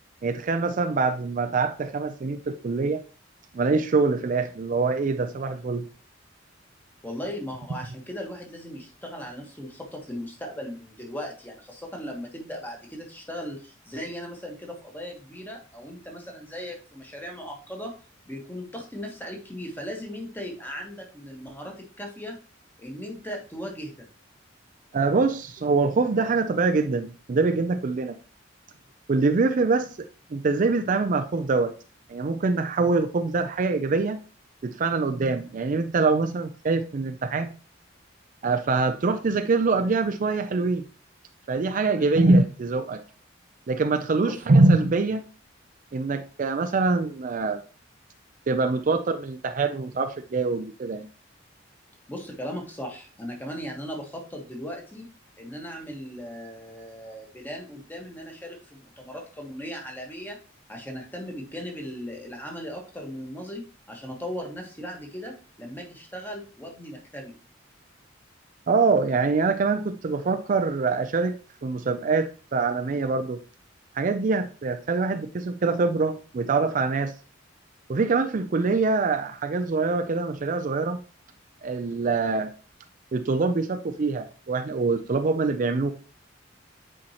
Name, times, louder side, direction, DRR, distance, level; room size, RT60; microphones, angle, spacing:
voice 1, 0.2-3.0 3.5-5.8 24.9-28.2 29.1-31.8 32.1-34.2 34.6-37.5 38.4-40.8 41.5-43.0 43.7-45.2 45.9-47.6 48.5-51.1 68.7-73.4 73.9-77.1 77.9-81.0 81.6-82.5 83.1-85.9, right 3 dB, 40° right, 7 dB, 0.4 m, -24 dB
voice 2, 7.0-17.9 18.3-22.4 22.8-24.1 41.9-42.0 44.3-44.4 52.1-55.1 55.4-60.4 60.7-67.3, equal, 10° left, 1 dB, 1.3 m, -37 dB
8.6 x 4.5 x 2.9 m, 0.36 s
head